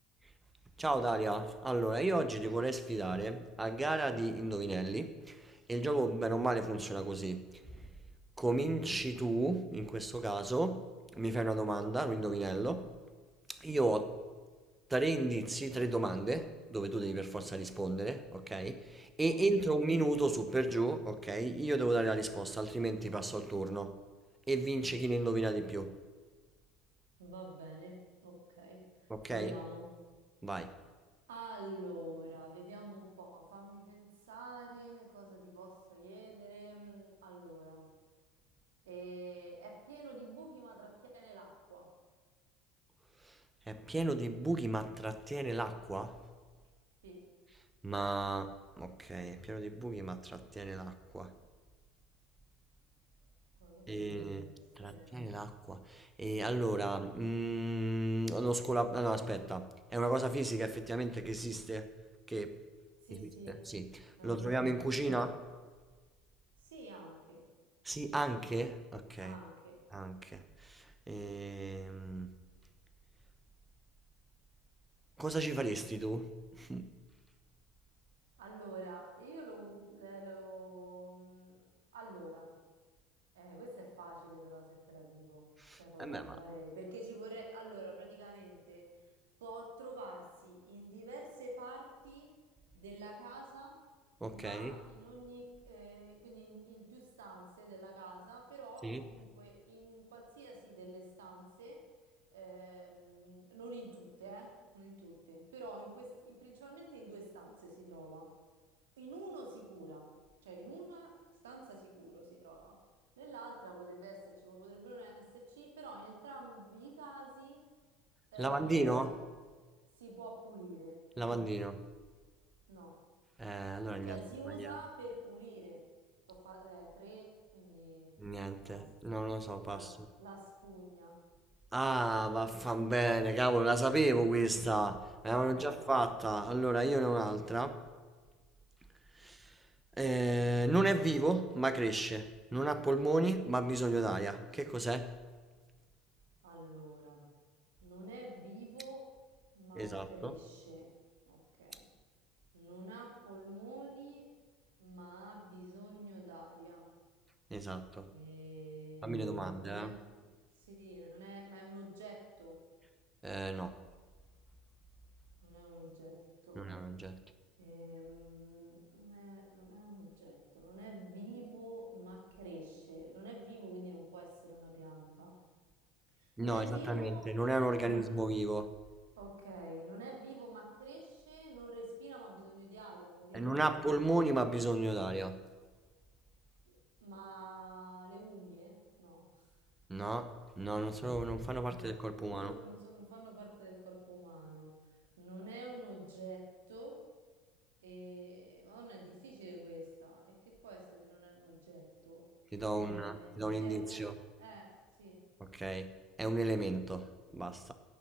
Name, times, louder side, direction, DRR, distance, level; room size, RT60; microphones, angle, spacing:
voice 1, 0.8-7.4 7.7-7.9 8.4-10.8 11.1-12.9 13.5-14.1 14.9-24.0 24.5-25.9 29.1-29.5 30.4-30.7 43.3-43.4 43.7-46.2 47.8-51.3 53.9-54.4 54.8-61.9 62.3-62.6 63.2-63.3 63.7-65.3 67.8-69.3 69.9-72.3 75.2-76.9 85.6-86.4 94.2-94.7 98.8-99.0 118.4-119.1 121.2-121.8 123.4-124.2 124.6-124.7 128.2-129.9 131.7-137.8 139.2-139.5 140.0-145.1 149.7-150.3 157.5-158.1 159.0-159.9 163.2-163.8 166.6-167.2 176.4-178.7 183.3-185.4 189.9-192.5 202.5-204.2 205.4-205.9 206.2-207.7, right 2 dB, 15° right, 10 dB, 0.9 m, -34 dB
voice 2, 19.3-19.8 27.2-27.9 28.2-29.9 31.3-37.9 38.8-41.9 47.0-47.2 53.6-55.1 63.0-63.6 64.2-64.6 65.0-65.3 66.6-67.4 69.2-69.8 78.4-81.6 81.9-82.5 83.3-85.4 85.8-88.8 89.4-92.3 92.7-93.8 94.3-101.8 102.3-108.2 109.0-110.0 110.4-111.1 111.4-112.7 113.2-114.2 114.4-117.6 118.3-119.1 120.0-121.3 122.7-122.9 124.0-125.8 126.3-128.1 128.6-128.8 129.7-129.9 130.2-131.1 135.4-135.8 146.4-147.2 147.8-149.0 149.5-150.9 151.3-151.8 152.5-154.3 154.8-156.9 158.1-160.3 160.6-162.6 165.4-166.2 166.4-166.6 167.6-175.3 176.2-177.2 177.7-178.2 179.2-183.8 187.0-189.3 190.8-191.0 191.5-191.9 192.2-194.7 195.2-196.4 196.7-197.0 197.8-200.3 200.6-202.2 202.7-204.0 204.4-204.7 205.0-205.2, right 2 dB, 70° right, 1 dB, 2.2 m, -49 dB
10.5 x 6.7 x 6.9 m, 1.4 s
figure-of-eight pair, 65°, 0 cm